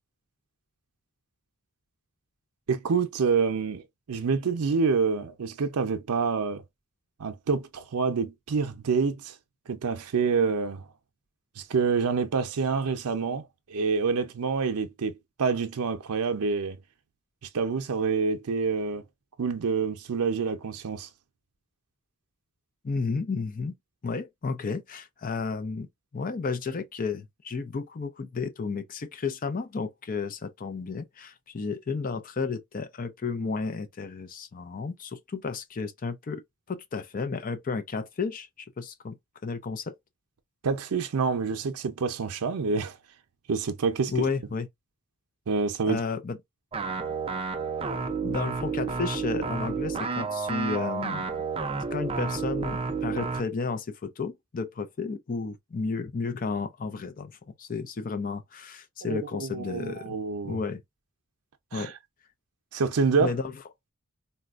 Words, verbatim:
Écoute, euh, je m'étais dit, euh, est-ce que t'avais pas euh, un top trois des pires dates que t'as fait euh, parce que j'en ai passé un récemment et honnêtement, il était pas du tout incroyable et je t'avoue, ça aurait été euh, cool de me soulager la conscience. Mhm, mhm. Ouais, ok. Euh, ouais, ben, je dirais que j'ai eu beaucoup, beaucoup de dates au Mexique récemment, donc euh, ça tombe bien. Puis une d'entre elles était un peu moins intéressante, surtout parce que c'était un peu, pas tout à fait, mais un peu un catfish. Je sais pas si tu con- connais le concept. Catfish, non, mais je sais que c'est poisson-chat, mais je sais pas qu'est-ce que Oui, c'est. oui. Euh, ça veut dire. Euh, ben, dans le fond, catfish, euh, en anglais, c'est quand tu, euh, c'est quand une personne paraît très bien dans ses photos de profil ou mieux, mieux qu'en en vrai, dans le fond. C'est, c'est vraiment, c'est le concept de, Oh. ouais, ouais. Sur Tinder? Mais dans le fond,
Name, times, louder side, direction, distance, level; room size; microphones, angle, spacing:
voice 1, 2.7-3.8 4.1-6.6 7.2-9.3 9.7-10.9 11.6-16.8 17.5-19.0 19.4-21.1 40.6-43.0 43.5-44.1 45.5-46.0 59.0-60.6 61.7-61.9 62.7-63.3, right 5 dB, 85° right, 0.5 m, -27 dB
voice 2, 22.8-23.7 24.0-25.9 26.1-36.4 36.7-39.2 39.4-39.9 44.1-44.7 45.9-46.4 48.2-51.3 51.7-60.1 60.4-60.8 61.7-61.9 63.2-63.5, left 4 dB, 40° left, 0.4 m, -32 dB
sound 1, 46.7-53.4, right 5 dB, 25° right, 0.4 m, -31 dB
4.0 x 2.2 x 2.4 m
head